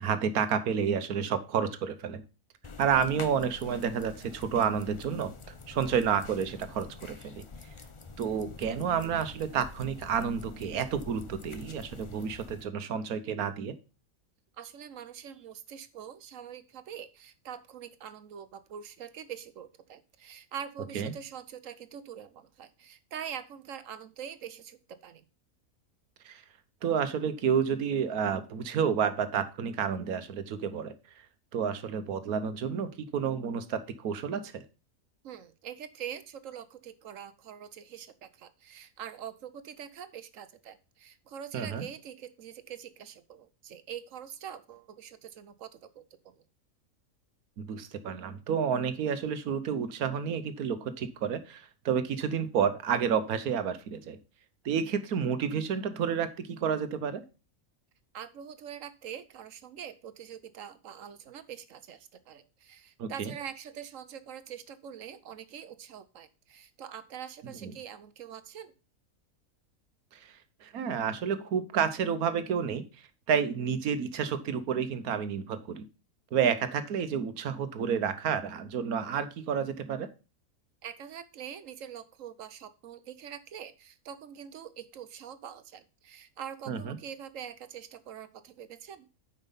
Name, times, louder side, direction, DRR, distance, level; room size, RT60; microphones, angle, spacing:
voice 1, 0.0-2.2 2.8-5.3 5.7-7.4 8.2-13.7 20.9-21.1 26.2-26.4 26.8-30.9 31.5-34.6 41.5-41.9 47.6-54.2 54.6-57.2 63.0-63.1 67.6-67.7 70.1-70.3 70.6-72.8 73.3-75.9 76.3-80.1 86.7-87.0, right 7 dB, 90° right, 11 dB, 1.4 m, -30 dB
sound 1, 2.6-12.6, left 4 dB, 30° left, 0.5 m, -47 dB
voice 2, 14.6-25.2 35.2-46.4 58.1-68.7 80.8-89.1, right 8 dB, 65° right, 12 dB, 1.1 m, -44 dB
9.0 x 5.5 x 5.5 m, 0.32 s
omnidirectional pair, 1.5 m